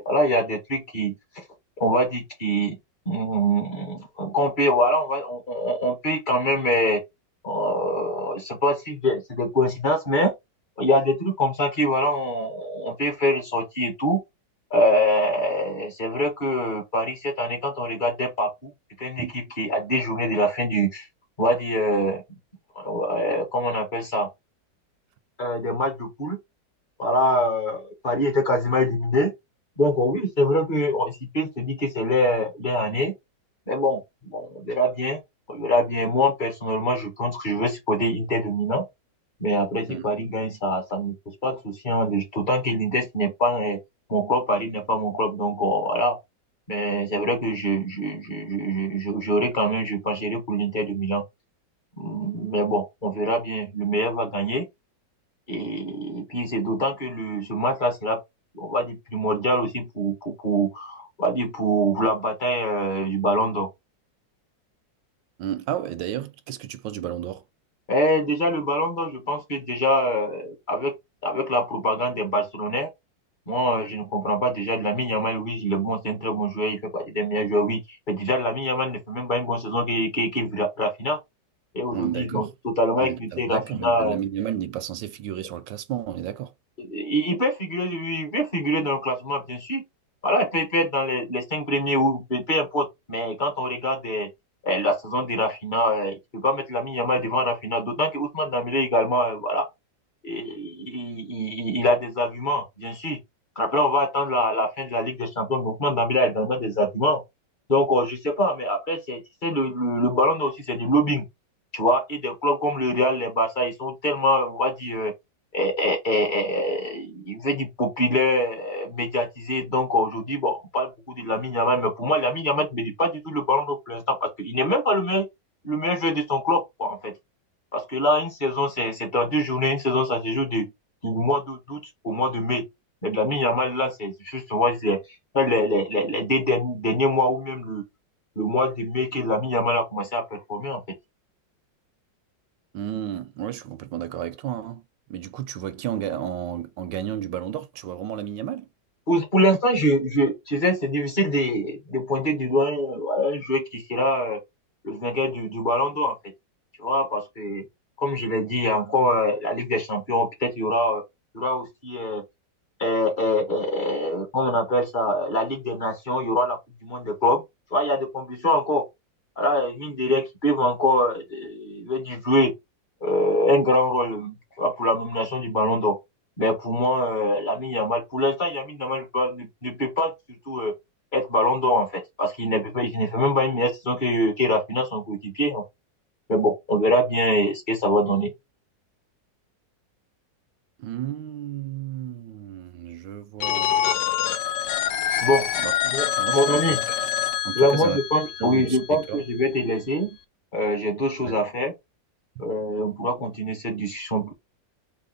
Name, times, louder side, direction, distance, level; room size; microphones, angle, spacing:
voice 1, 0.0-1.4 1.8-2.8 3.0-7.0 7.4-10.3 10.8-14.2 14.7-18.7 19.0-21.1 21.4-22.2 22.7-24.3 25.4-26.4 27.0-29.3 29.8-33.1 33.7-35.2 35.5-38.9 39.4-41.1 41.4-43.8 44.1-46.2 46.7-51.2 52.0-54.7 55.5-58.2 58.5-63.7 67.9-70.9 71.2-72.9 73.5-81.2 81.7-84.2 86.8-89.8 90.2-94.3 94.6-99.7 100.2-103.2 103.6-107.2 107.7-111.2 111.7-115.1 115.5-125.3 125.6-127.1 127.7-130.7 131.0-132.6 133.0-135.0 135.3-137.8 138.4-140.8 149.1-154.4 154.8-156.2 156.8-157.6 158.0-161.0 161.3-162.2 162.8-167.4 167.7-168.8 169.4-172.5 173.0-176.0 176.4-180.1 180.5-180.7 181.1-185.6 186.3-188.3 195.2-195.5 195.8-196.8 197.5-200.1 200.5-201.7 202.4-204.3, equal, 30° left, 1.4 m, -24 dB
voice 2, 65.4-67.4 81.9-82.5 83.0-86.5 142.7-144.8 145.1-148.7 190.8-193.8 195.6-195.7 196.2-197.0 197.4-198.0 198.4-199.2 201.3-201.4, right 11 dB, 80° right, 1.4 m, -32 dB
Telephone, 193.4-199.2, left 10 dB, 70° left, 1.2 m, -26 dB
4.5 x 2.9 x 3.9 m
omnidirectional pair, 2.0 m